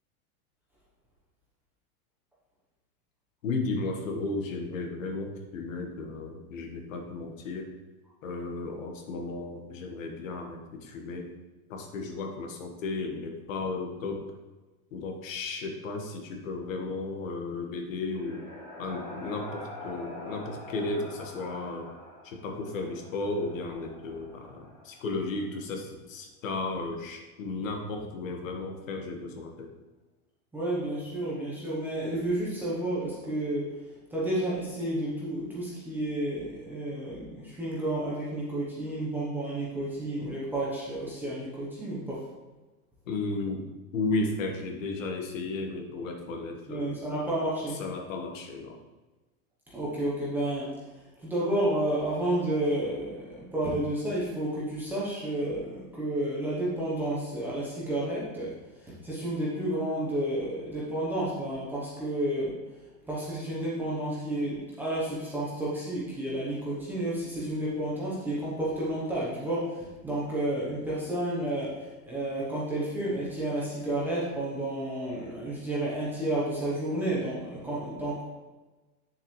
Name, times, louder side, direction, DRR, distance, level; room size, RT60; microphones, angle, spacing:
voice 1, 3.4-7.7 8.2-11.3 11.7-14.3 14.9-18.4 18.8-21.9 22.2-29.7 43.1-43.7 43.9-46.9 47.8-48.8, left 3 dB, 60° left, 3 dB, 1.5 m, -34 dB
sound 1, 17.6-25.5, left 1 dB, 15° left, 2.6 m, -45 dB
voice 2, 30.5-42.3 46.7-47.8 49.7-50.9 51.2-62.5 63.0-78.2, right 1 dB, 5° right, -8 dB, 0.9 m, -31 dB
9.2 x 6.9 x 3.1 m, 1.2 s
supercardioid pair, 175°, 45 cm